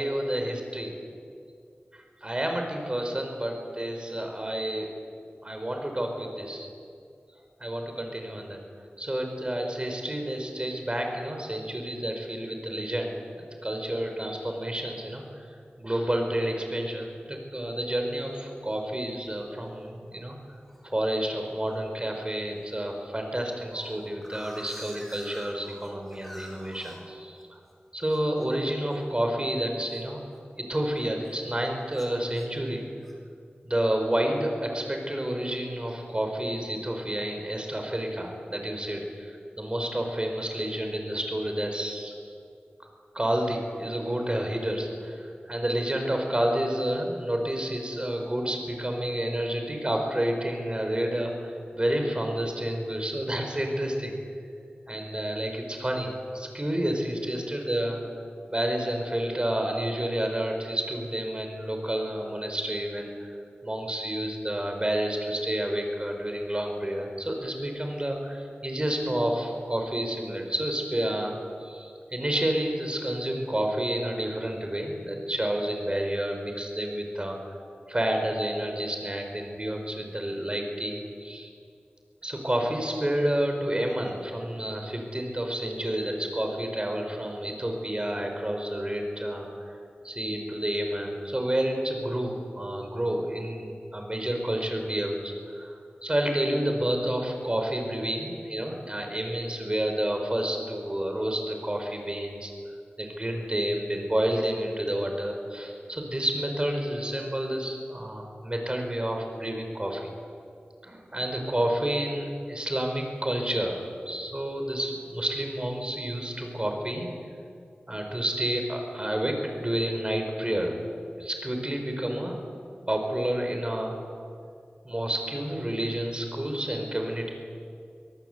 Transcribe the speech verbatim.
know the history. I am a tea person, but there's uh, I I want to talk with this. I want to continue on that. So it's, uh, it's history that states back, you know, centuries that fill with the legend, with cultural transformations, you know, global trade expansion. The, uh, the journey of coffee is uh, from, you know, forest of modern cafe. It's a fantastic story with the discovery cultures, economy, and the innovation. So origin of coffee, that's you know Ethiopia. It's ninth uh, century. The wide expected origin of coffee is Ethiopia in East Africa, that you said. The most of famous legend in the story that's Kaldi is a goat uh, headers. And the legend of Kaldi's uh, notice is uh, goats becoming energetic after eating uh, red uh, berry from the stained bush. So that's interesting. And uh, like it's funny, it's curious. He tasted the berries and felt uh, unusually alert. He took them in local uh, monastery when monks use the berries to stay awake uh, during long prayer. So this become the easiest know of coffee similar. So it's, uh, initially this consume coffee in a different way. That chows in barrier, mix them with uh, fat as an energy snack, then beyonds with the light tea. So coffee spread uh, to Yemen from uh, fifteenth of century. That is coffee traveled from Ethiopia across the Red uh, Sea into the Yemen. So where it grew, uh, grow in a major culture fields. So I'll tell you the birth of coffee brewing. You know, uh, Yemen's were the first to uh, roast the coffee beans, then grind them, then boil them into the water. So this method resembles this uh, method way of brewing coffee and the coffee in Islamic culture. So this Muslim monks used to coffee uh, to stay a- awake during night prayer. It's quickly become a popular in a mosque, religion schools, and community.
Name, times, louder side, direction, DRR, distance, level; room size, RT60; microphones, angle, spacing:
voice 1, 0.0-0.9 1.9-4.9 5.4-6.7 7.6-8.6 9.0-13.1 13.6-15.2 15.8-20.4 20.8-27.6 27.9-30.2 30.6-32.8 33.6-42.1 43.1-54.1 54.9-58.0 58.5-63.3 63.6-77.4 77.9-81.5 82.2-89.5 90.0-95.7 96.0-102.5 103.0-110.0 110.8-117.1 117.9-120.7 121.2-122.4 122.9-124.0 124.8-127.3, right 1 dB, 25° right, 3 dB, 5.1 m, -30 dB
sound 1, 18.1-18.5 19.0-19.1 19.4-19.7 20.1-20.8 21.4-21.8 22.1-22.2 22.5-22.6 22.9-27.8 28.1-30.6 30.9-31.4 31.9-33.3, equal, 5° left, 4.6 m, -49 dB
25.5 x 18.0 x 8.2 m, 2.3 s
wide cardioid pair, 60°, 4 cm